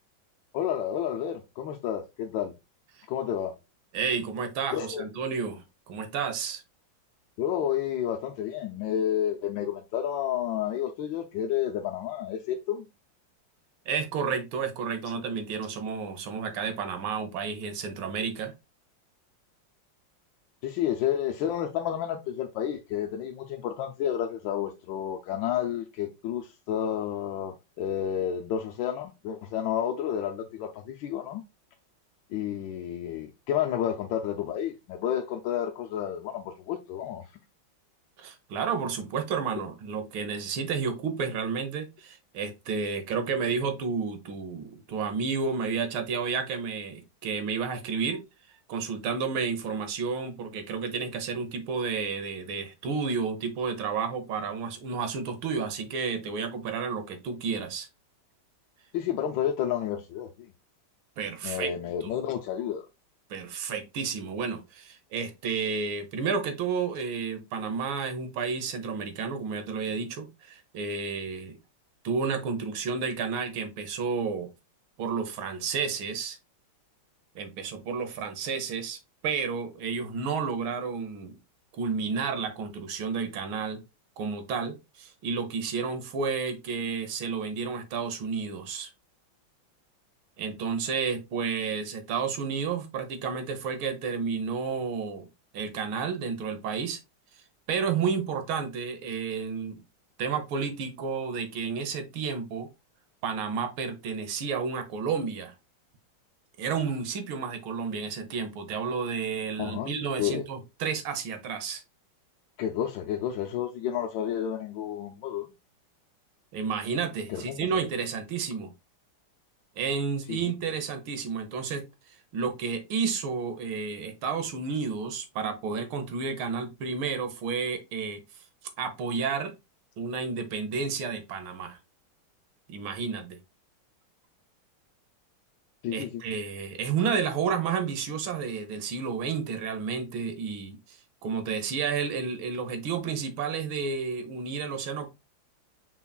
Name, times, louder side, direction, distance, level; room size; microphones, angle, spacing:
voice 1, 0.5-2.5 3.1-3.5 4.7-5.0 7.4-12.9 20.6-31.4 32.3-37.3 58.9-60.5 61.4-62.8 109.6-109.9 110.2-110.4 112.6-115.5 117.3-117.8 120.3-120.4 135.8-136.2, left 10 dB, 75° left, 1.3 m, -30 dB
voice 2, 3.9-6.6 13.9-18.5 38.2-48.2 48.7-57.9 61.2-61.7 62.0-62.1 63.3-71.5 72.0-74.5 75.0-76.4 77.4-81.4 81.7-83.8 84.2-88.9 90.4-95.3 95.5-97.0 97.7-99.8 100.2-102.7 103.2-105.5 106.6-111.8 116.5-118.7 119.8-121.8 122.3-128.2 128.8-129.5 130.0-131.8 132.7-133.4 135.9-145.1, right 5 dB, 85° right, 1.7 m, -31 dB
5.9 x 3.8 x 2.3 m
omnidirectional pair, 2.2 m